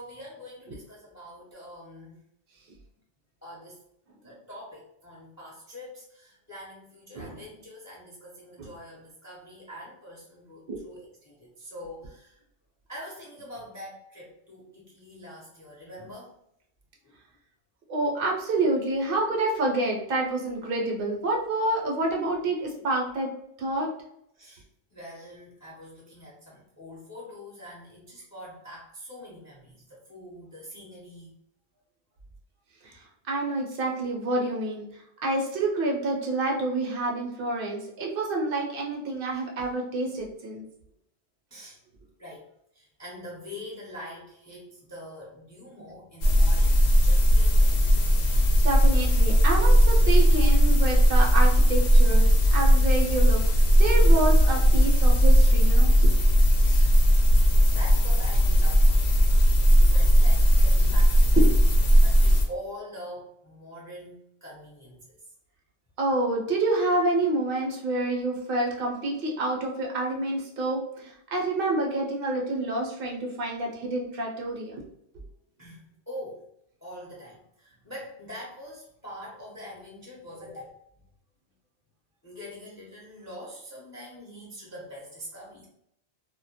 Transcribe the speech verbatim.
We are going to discuss about um, uh, this uh, topic on past trips, planning future adventures, and discussing the joy of discovery and personal growth through experience. So, I was thinking about that trip to Italy last year. Remember? Oh, absolutely. How could I forget? That was incredible. What were, what about it sparked that thought? Well, I was looking at some old photos, and it just brought back so many memories. The food, the scenery. I know exactly what you mean. I still crave the gelato we had in Florence. It was unlike anything I have ever tasted since. Right. And the way the light hits the Duomo in the morning is just breathtaking. Definitely. I was so taken with the architecture and where you look. There was a piece of history, you know. That's what I love most. It felt like stepping back in time, but with all the modern conveniences. Oh, did you have any moments where you felt completely out of your elements though? I remember getting a little lost trying to find that hidden trattoria. Oh, all the time. But that was part of the adventure, wasn't it? Getting a little lost sometimes leads to the best discoveries.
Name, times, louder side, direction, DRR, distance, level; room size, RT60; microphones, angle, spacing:
voice 1, 0.0-2.2 3.4-3.8 4.2-12.4 12.9-16.3 17.0-17.1 24.3-24.6 24.9-31.3 41.5-41.8 42.2-42.5 42.7-48.1 56.5-56.9 57.7-59.1 59.7-61.5 62.0-65.2 75.6-76.4 76.8-80.7 82.2-85.7, equal, 25° left, -4 dB, 0.3 m, -44 dB
voice 2, 17.9-23.3 23.6-23.9 32.8-33.0 33.3-34.9 35.2-40.6 48.2-52.2 52.5-56.1 61.4-61.5 66.0-74.8 80.4-80.5, right 2 dB, 65° right, 0 dB, 0.7 m, -28 dB
sound 1, 46.2-62.4, equal, 65° left, 0.7 m, -18 dB
2.1 x 2.1 x 2.7 m, 0.76 s
omnidirectional pair, 1.1 m